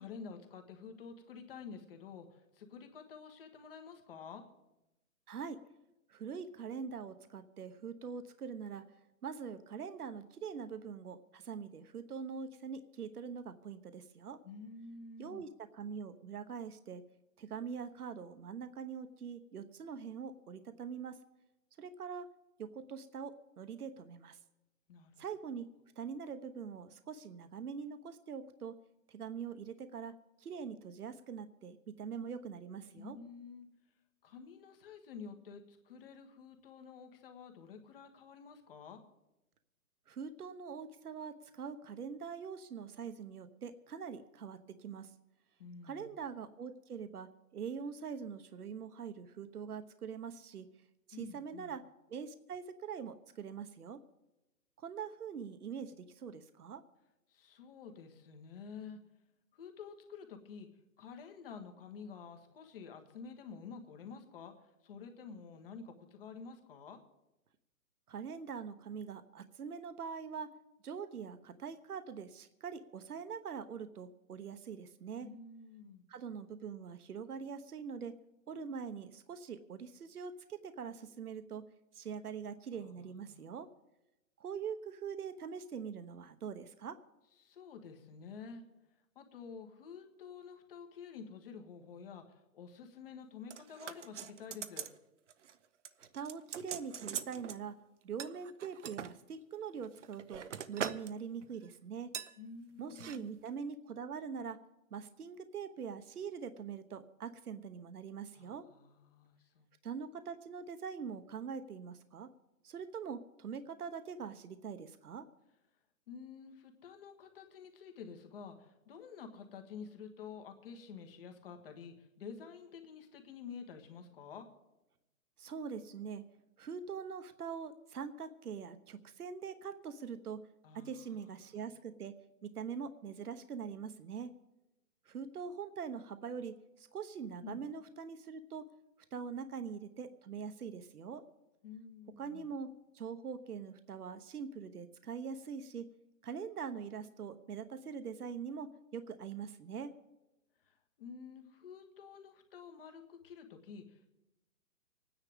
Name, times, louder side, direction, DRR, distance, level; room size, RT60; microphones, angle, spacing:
voice 1, 0.0-4.4 14.4-15.5 24.9-25.2 32.9-33.7 34.2-39.0 45.6-46.2 51.1-51.7 57.3-59.0 59.5-60.7 61.0-64.5 64.8-67.0 75.2-76.0 82.7-83.4 87.4-88.6 89.2-94.9 102.4-103.3 108.3-109.7 116.1-124.5 130.6-130.9 131.5-131.7 137.4-137.6 141.6-142.5 150.7-154.2, left 6 dB, 40° left, 5 dB, 1.7 m, -50 dB
voice 2, 5.3-5.6 6.1-8.8 9.2-14.4 15.2-17.0 17.4-21.2 21.8-22.3 22.6-24.4 25.2-25.7 26.0-28.8 29.1-33.2 40.1-45.1 45.8-50.7 51.1-51.8 52.1-54.0 54.8-56.8 68.1-70.5 70.8-75.3 76.1-78.2 78.5-81.6 81.9-83.7 84.4-87.0 96.0-97.8 98.0-102.1 102.8-104.6 104.9-108.7 109.8-112.3 112.6-115.3 125.4-126.2 126.6-130.4 130.7-132.2 132.4-134.3 135.1-138.7 139.1-141.2 142.2-145.9 146.2-150.0, right 6 dB, 75° right, 9 dB, 1.2 m, -43 dB
sound 1, 93.5-95.0 95.3-95.6 95.8-97.6 98.2-99.1 99.8-101.1 101.4-101.6 102.1-102.3 102.9-103.2 103.5-103.6, right 8 dB, 50° right, 0.7 m, -42 dB
26.0 x 9.8 x 3.6 m, 0.96 s
hypercardioid pair, 155°, 45 cm